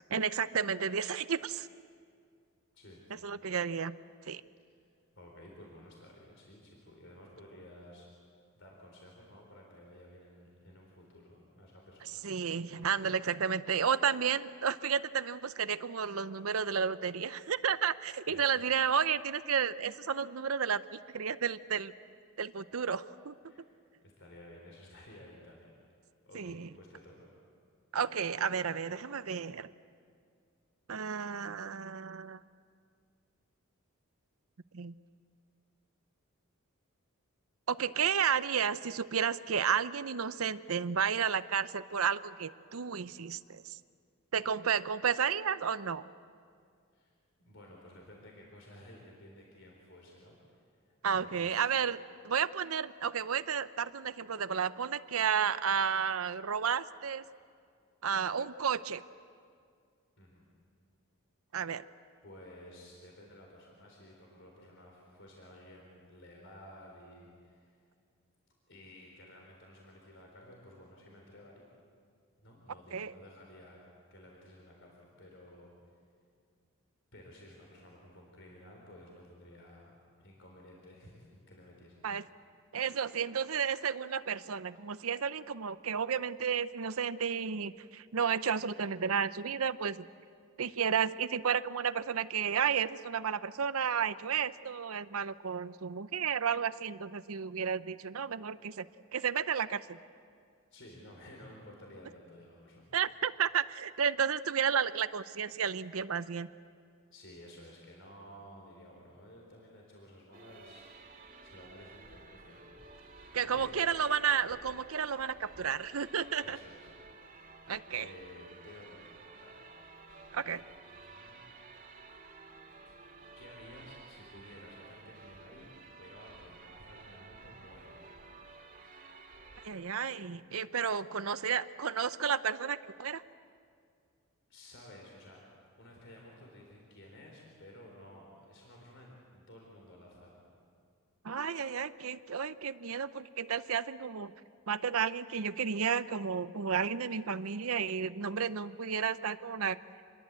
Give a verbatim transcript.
en exactamente diez años. Sí. Eso es lo que yo haría, sí. Ok, pues bueno, está bien, sí, sí. pu- Y además podrías dar consejos, ¿no? Para que le vaya bien en, en un futuro a esa persona. Sí, ándale, exactamente. O también, fíjate, también buscaría como los números de la lotería y se los Hostia. diría, oye, tienes que, esos son los números de la lotería del, del, del futuro. Estaría bien, eso estaría bien también. Ok, Sí. pues te toca. Ok, a ver, a ver, déjame ver. Ah, ok. Ok, ¿qué harías si supieras que alguien inocente va a ir a la cárcel por algo que tú hiciste? ¿Te compe- compensarías o no? Bueno, pues depende qué cosa y depende quién fuese, ¿no? Ah, ok. A Entonces, ver, voy a poner, ok, voy a te- darte un ejemplo de volada. Pone que ah, ah, robaste ah, un coche. ujú. A ver. Pues depende de la persona. Si, por ejemplo, la persona fuese alguien legal y, y que realmente no se mereciera la cárcel, pues bueno, sí me entregaría, ¿no? No, de- Ok. no dejaría que le metiesen en la cárcel, pero, pero si es una persona, por ejemplo, un criminal, pues no tendría inconveniente que le metiesen. Ah, es- Eso sí, entonces es según la persona, como si es alguien como que obviamente es inocente y no ha hecho absolutamente nada en su vida, pues dijeras, y si fuera como una persona que, ay, esa es una mala persona, ha hecho esto, es malo con su mujer o algo así, entonces si hubieras dicho, no, mejor que se, que se meta en la cárcel. Sí, no me, no me importaría tanto, digamos. Entonces tuviera la, la conciencia limpia más bien. Sí, eso es, que no diría, bueno, él también ha hecho cosas malas, se lo merece un poco, prefiero. Que como quiera lo van a, lo, como quiera lo van a capturar. Eso es. Ok, Eh, te iba a preguntar, ok. ¿qué harías si pudieras hacerte millonario, pero de hacerme un muerto? Ay, ay, ay. Eh, pero conocer, conozco a la persona que muera. Sabes, o sea, una vez que haya muerto te dicen quién es, pero no, es una persona en, en todo el mundo al azar. Ay, ay, ay, qué, ay, qué miedo, porque qué tal si hacen como, matan a alguien que yo quería, como, como alguien de mi familia, y no, hombre, no pudiera estar con una.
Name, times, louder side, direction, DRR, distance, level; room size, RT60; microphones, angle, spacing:
voice 1, 0.1-1.7 3.2-3.9 4.3-4.4 12.2-20.8 21.1-21.9 22.4-23.3 26.3-26.7 27.9-29.7 30.9-32.4 34.7-34.9 37.7-43.8 44.3-46.1 51.0-57.3 58.0-59.0 61.5-61.9 72.9-73.1 82.0-82.2 82.7-90.1 90.6-98.9 99.1-100.0 102.9-106.5 113.3-116.6 117.7-118.1 120.3-120.6 129.6-133.2 141.2-144.3 144.7-149.8, right 7 dB, 75° right, 14 dB, 0.7 m, -32 dB
voice 2, 5.1-8.1 8.5-12.2 18.3-18.7 23.5-23.7 24.0-25.7 26.2-27.3 46.9-47.1 47.4-50.4 50.9-51.6 60.2-60.4 62.2-67.8 68.7-71.6 72.4-75.7 77.1-82.0 100.7-102.8 107.1-110.9 111.2-112.6 112.9-113.7 116.4-116.9 118.0-119.8 120.9-121.4 122.9-123.0 123.4-125.7 126.0-127.9 134.5-135.4 135.8-140.4, left 1 dB, 55° left, -1 dB, 4.1 m, -54 dB
sound 1, 110.3-129.7, right 3 dB, 40° right, 2.5 m, -53 dB
27.0 x 22.0 x 8.4 m, 2.2 s
head